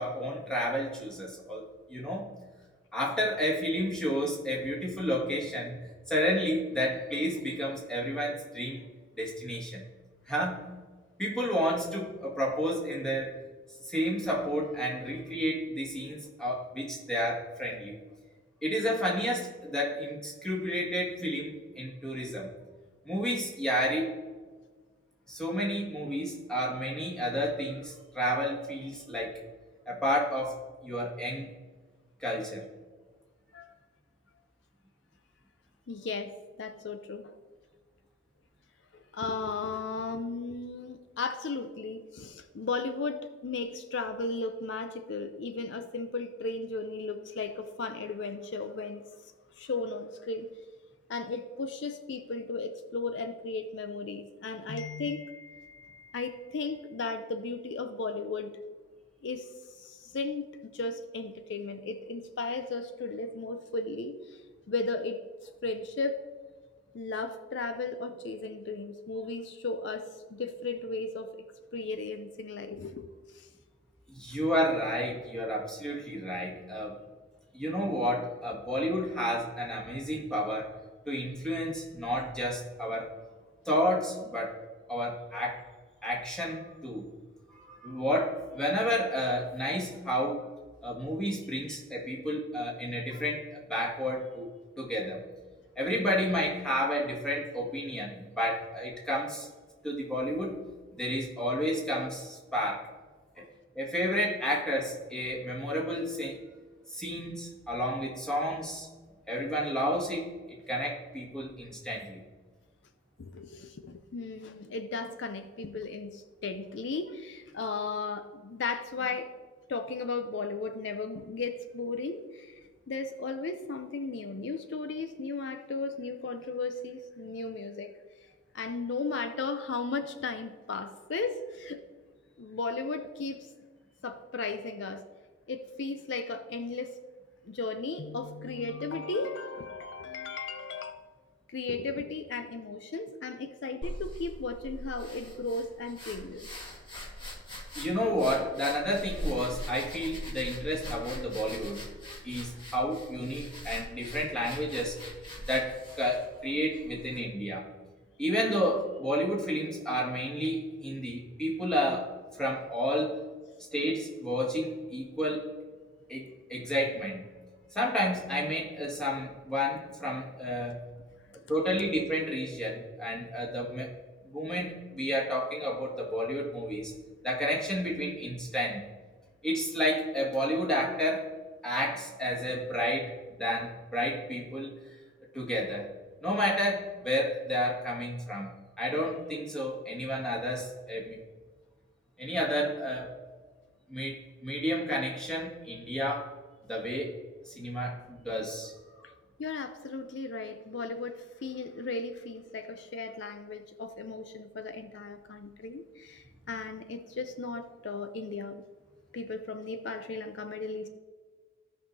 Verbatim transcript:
own travel choices. Al- You know, after a film shows a beautiful location, suddenly that place becomes everyone's dream destination. Huh? People wants to uh, propose in the same support and recreate the scenes uh, which they are friendly. It is the funniest that inscripted film in tourism. Movies Yari so many movies or many other things travel feels like a part of your young culture. Yes, that's so true. Um, absolutely. Bollywood makes travel look magical. Even a simple train journey looks like a fun adventure when s- shown on screen. And it pushes people to explore and create memories. And I think I think that the beauty of Bollywood isn't just entertainment. It inspires us to live more fully, whether it's friendship, love, travel, or chasing dreams. Movies show us different ways of experiencing life. You are right. You are absolutely right. Uh, you know what? Uh, Bollywood has an amazing power to influence not just our thoughts but our act action too. What whenever uh, nice how uh, movies brings a people uh, in a different backward to together. Everybody might have a different opinion, but it comes to the Bollywood. There is always comes spark a favorite actors, a memorable se- scenes along with songs. Everyone loves it. It connect people instantly. Hmm, it does connect people instantly. Uh, that's why talking about Bollywood never gets boring. There's always something new new stories, new actors, new controversies, new music. And no matter how much time passes, Bollywood keeps surprising us. It feels like an endless journey of creativity, creativity and emotions. I'm excited to keep watching how it grows and changes. You know what? The another thing was I feel the interest about the Bollywood is how unique and different languages that ca- create within India. Even though Bollywood films are mainly Hindi, people are from all states watching equal e- excitement. Sometimes I met uh, someone from uh, totally different region and uh, the me- moment we are talking about the Bollywood movies the connection between instant it's like a Bollywood actor acts as a bright than bright people together no matter where they are coming from. I don't think so anyone others uh, me- any other uh, me- medium connection India the way cinema does. You're absolutely right. Bollywood feel really feels like a shared language of emotion for the entire country, and it's just not uh, India. People from Nepal, Sri Lanka, Middle East,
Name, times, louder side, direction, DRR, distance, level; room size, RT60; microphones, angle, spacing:
voice 1, 0.0-1.6 1.9-2.3 2.9-5.8 6.1-8.8 9.2-9.8 10.3-10.8 11.2-13.4 13.8-18.0 18.6-22.5 23.0-24.1 25.3-29.4 29.8-31.5 32.2-32.6 74.1-76.9 77.5-80.7 81.1-83.1 83.6-84.6 84.9-85.6 86.0-87.0 87.5-90.5 90.8-94.5 94.8-95.2 95.7-99.5 99.8-100.6 100.9-102.9 103.7-106.4 106.9-108.9 109.3-112.2 147.7-151.8 152.2-155.0 155.5-157.6 158.2-162.1 162.4-163.1 163.7-165.4 166.1-167.3 167.7-170.8 171.5-173.9 174.3-176.9 177.2-178.8 179.4-181.2 181.6-183.1 183.4-184.8 185.3-185.9 186.2-191.2 192.2-193.1 193.9-196.3 196.6-197.2 197.4-198.7 199.0-199.1, equal, 5° left, -5 dB, 1.7 m, -31 dB
voice 2, 35.9-37.4 38.9-49.3 49.6-50.5 51.1-58.5 59.2-59.5 59.8-65.2 65.6-66.2 66.9-71.4 71.7-73.5 93.1-93.2 103.4-103.5 113.2-119.3 119.7-122.6 122.9-127.9 128.5-131.8 132.4-133.5 134.0-135.0 135.5-137.0 137.4-141.0 141.5-146.5 199.0-199.1 199.4-208.6 209.1-210.9, left 3 dB, 65° left, 9 dB, 0.5 m, -35 dB
sound 1, 143.8-157.2, equal, 25° left, 1.5 m, -42 dB
15.0 x 5.5 x 2.7 m, 1.4 s
head